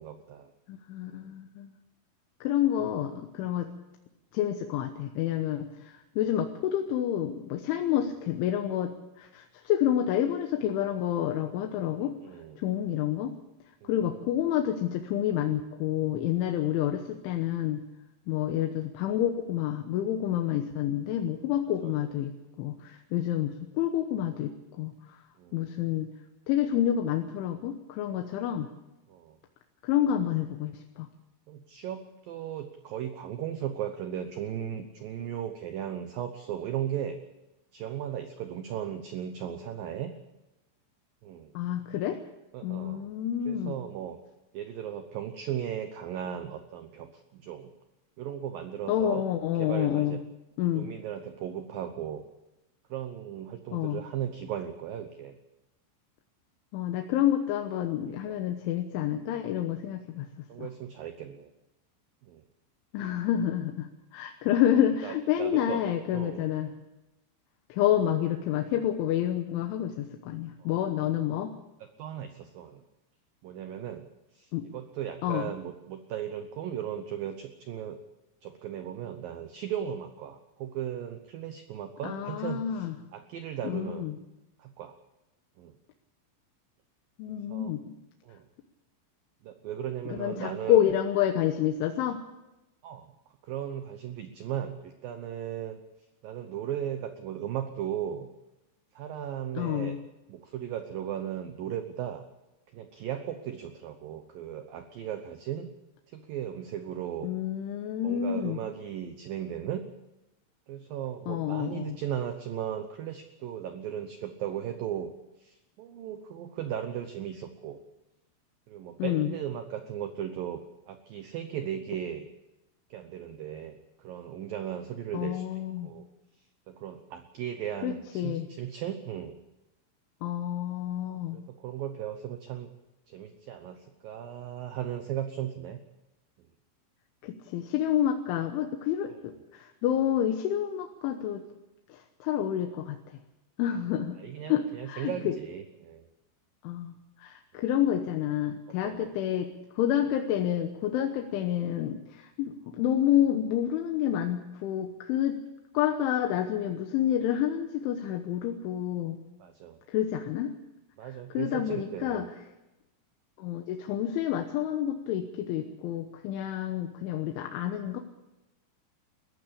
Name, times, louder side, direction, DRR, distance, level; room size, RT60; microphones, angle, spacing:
voice 1, 0.0-0.5 1.1-1.3 2.8-2.9 3.4-3.5 7.9-8.0 12.2-12.6 13.8-14.1 18.5-18.6 21.8-21.9 25.4-25.6 29.1-29.4 31.5-37.2 37.7-40.2 41.2-41.5 42.5-43.1 43.5-44.2 44.5-47.7 48.2-49.2 49.6-50.2 50.8-52.2 52.9-55.4 58.1-58.4 60.5-61.5 62.2-62.4 65.0-65.8 66.1-66.5 70.6-70.8 71.8-72.8 73.4-74.1 74.3-78.0 78.4-84.2 84.6-85.0 85.6-85.8 87.5-87.7 88.2-88.4 89.4-90.9 92.8-93.1 93.4-95.8 96.2-98.3 98.9-100.0 100.3-102.2 102.7-105.7 106.1-107.3 108.0-109.8 110.7-115.1 115.4-117.8 118.7-120.6 120.9-122.3 122.9-126.1 126.7-129.4 131.3-132.7 133.1-135.8 144.2-146.1 148.8-149.1 159.4-159.8 161.0-162.3, right 10 dB, 90° right, 8 dB, 2.0 m, -37 dB
voice 2, 0.7-1.7 2.4-3.7 4.3-12.2 12.6-13.4 13.8-17.8 18.3-25.2 25.5-26.1 26.5-28.7 29.8-31.1 41.5-42.2 42.6-43.7 48.9-50.2 50.6-50.9 53.7-54.0 56.7-60.3 60.6-60.7 62.9-66.7 67.7-71.5 74.5-74.7 75.2-75.5 82.0-83.0 83.6-84.2 87.2-88.0 90.1-92.2 99.6-100.0 107.2-108.6 111.3-112.0 119.0-119.3 125.1-125.9 127.8-128.5 130.2-131.4 137.2-141.4 141.9-143.0 143.6-144.2 144.5-145.3 146.6-146.9 147.2-155.4 155.7-159.2 159.9-160.5 161.0-162.3 163.4-168.0, left 11 dB, 80° left, 5 dB, 3.4 m, -29 dB
21.5 x 14.5 x 8.6 m, 0.99 s
omnidirectional pair, 5.6 m